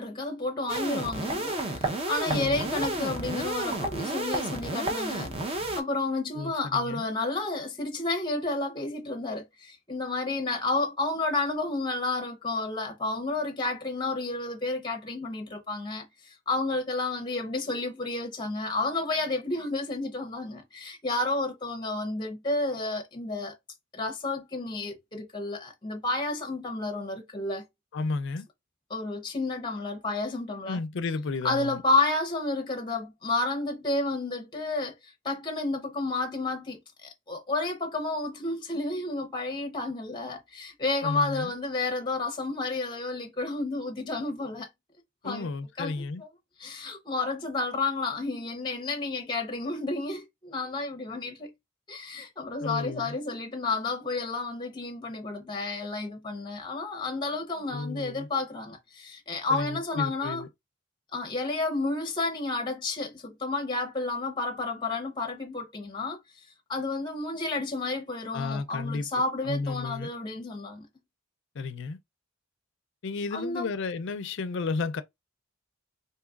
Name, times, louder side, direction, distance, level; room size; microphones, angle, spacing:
voice 1, 0.0-23.6 23.9-27.6 28.9-30.8 31.4-44.7 45.2-45.5 45.8-46.0 46.6-51.5 51.9-60.4 61.1-66.2 66.7-70.9 73.3-73.7, left 2 dB, 20° left, 0.6 m, -31 dB
sound 1, 0.7-5.8, right 1 dB, 30° right, 0.6 m, -31 dB
voice 2, 2.3-2.6 6.3-7.0 27.9-28.5 30.7-31.8 41.0-41.5 45.2-46.2 52.6-53.2 57.7-58.3 59.5-60.5 68.3-69.1 69.4-70.1 71.5-72.0 73.0-75.0, left 4 dB, 60° left, 0.4 m, -33 dB
3.8 x 2.8 x 2.3 m
head